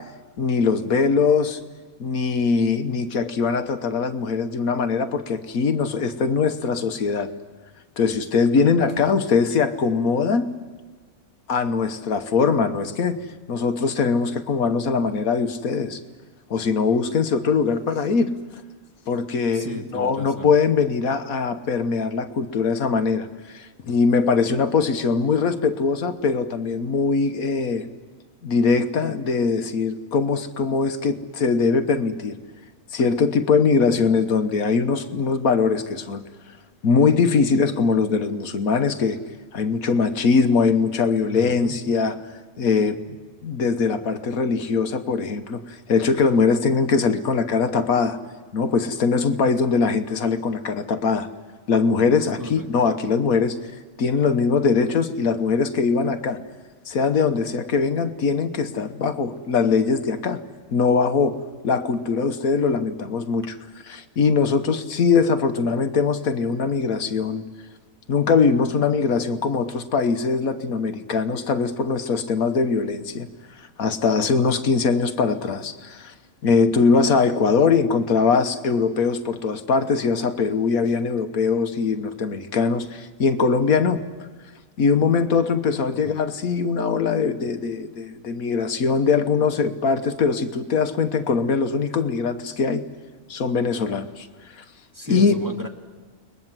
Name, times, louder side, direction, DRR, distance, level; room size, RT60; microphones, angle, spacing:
voice 1, 0.4-1.6 2.0-7.3 8.0-10.5 11.5-13.2 13.5-16.0 16.5-18.6 19.1-27.9 28.4-32.4 32.9-36.2 36.8-39.2 39.5-42.1 42.6-43.2 43.4-48.2 48.5-51.3 51.7-53.6 54.0-56.4 56.9-60.4 60.7-61.4 61.6-63.5 63.9-67.4 68.1-73.3 73.6-76.1 76.4-84.0 84.8-92.8 93.3-94.3 94.6-94.7 95.1-95.3, left 5 dB, 90° left, 9 dB, 1.6 m, -21 dB
voice 2, 19.5-20.5 41.3-41.8 52.3-52.7 85.9-86.2 94.9-95.7, equal, 15° right, 3 dB, 1.7 m, -35 dB
30.0 x 21.0 x 7.5 m, 1.4 s
omnidirectional pair, 1.4 m